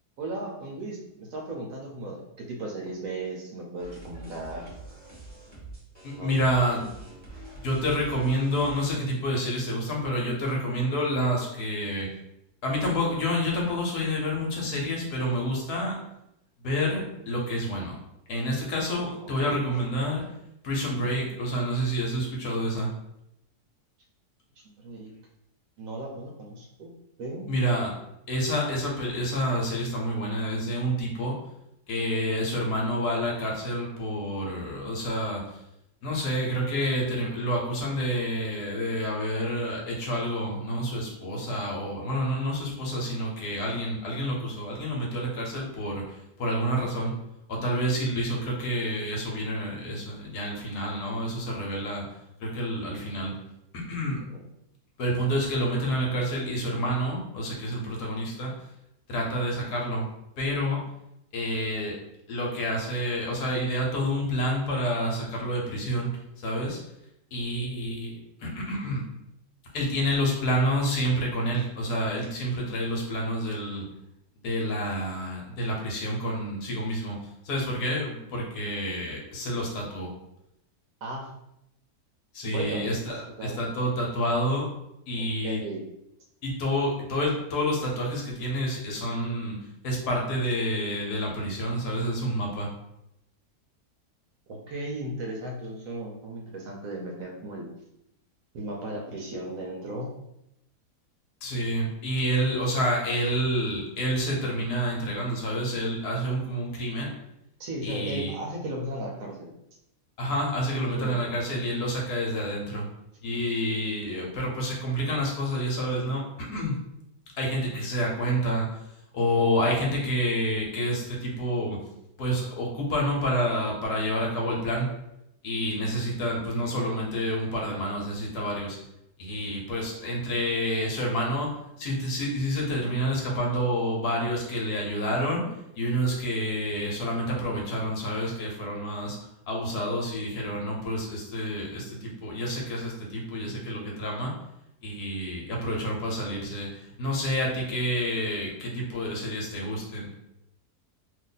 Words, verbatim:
Hola, eh, Luis, me estaba preguntando como qué tipo de series ves, me puedes recomendar. Ah, Mira, yo te recomiendo, no sé qué tipo de series te gustan, pero yo te recomiendo las que... A mí tampoco, yo, yo tampoco soy de ver muchas series, pero me gusta ver lo que es bueno. En este caso, te voy a recomendar Prison Break, o sea, no sé si has escuchado de esa. Prison Break. No la, no la conozco, creo. Mira, esa, esa, pe- esa serie está muy buena, es de un tipo que su hermano va a la cárcel por, o sea, no sé, creo que te- lo acusan de, de haber hecho algo, ¿no? Su esposa, o bueno, no, no su esposa, sino que alguien, alguien lo acusó, alguien lo metió a la cárcel por, por alguna razón, o tal vez sí lo hizo, creo que eso viene eso, ya en el final, ¿no? Eso se revela, creo que al, al final. Ujú. Pero el punto es que lo meten a la cárcel y su hermano, o sea, que es el protagonista, trata de sacarlo. Pero eh, lo que hace, o sea, idea todo un plan para sacarlo de prisión, ¿sabes? Y él tiene los planos siempre con él, o sea, él siempre trae los planos del, de, la, de la prisión consigo mismo. ¿Sabes por qué? Porque se los tatuó. Ah, Sí, bueno, está, está está todo tatuado ok. y y todo, todo el- todos los tatuajes que tienes son, es parte de, de la prisión, ¿sabes? Es un mapa. Ok, interesante, eso suena una forma interesante de meter como el, el mapa de la prisión dentro. Sí, y él, o sea, él, él se termina entregando, ¿sabes? Él hace un, como un crimen Sí, o sea, él y, hace que lo metan a la cárcel. ajá, hace que lo metan en la cárcel y él lo saca desde adentro. Y, pero pues se complican las cosas, ya sabes, ¿no? Hay gente que se da cuenta o hay gente que, que este tipo pues ocupa, ¿no? Para, para llevar a cabo el plan y necesitan pues no solamente un par de manos, necesita varios. Y pues entre su hermano sí, sí, sí se terminan escapando varios que le ayudaron y unos que solamente aprovecharon, ¿sabes? Que fueron más abusados y dijeron, no, pues este, este tipo, ya sé que es este tipo, ya sé que es lo que trama y aprovecharon para salirse. No sé a ti qué, qué tipo de series te gusten.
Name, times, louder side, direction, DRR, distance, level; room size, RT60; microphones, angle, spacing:
voice 1, 0.2-4.7 6.2-6.4 19.4-19.6 24.6-25.1 25.8-26.9 27.2-27.5 54.3-54.5 81.0-81.3 82.4-83.7 85.2-85.8 94.5-97.7 98.5-100.1 107.6-109.5 111.0-111.2 148.7-148.8, right 2 dB, 65° right, 0 dB, 1.0 m, -36 dB
sound 1, 3.8-8.9, right 2 dB, 5° left, 1.2 m, -45 dB
voice 2, 6.0-6.8 7.6-12.1 12.6-16.0 16.6-17.9 18.3-20.2 20.6-22.9 27.5-27.9 28.3-31.4 31.9-35.4 36.0-47.1 47.5-52.0 52.4-53.3 53.7-54.2 55.0-58.5 59.1-60.1 60.4-60.8 61.3-62.0 62.3-66.1 66.4-66.8 67.3-69.0 69.7-73.9 74.4-77.2 77.4-80.1 82.3-83.1 83.4-84.7 85.1-85.6 86.4-89.6 89.8-92.7 101.4-107.1 107.8-108.3 110.2-112.9 113.2-116.8 117.4-118.7 119.1-121.8 122.2-124.9 125.4-128.8 129.2-135.5 135.7-139.2 139.5-144.3 144.8-150.1, equal, 75° left, -1 dB, 1.4 m, -28 dB
2.8 x 2.5 x 3.8 m, 0.83 s
omnidirectional pair, 1.7 m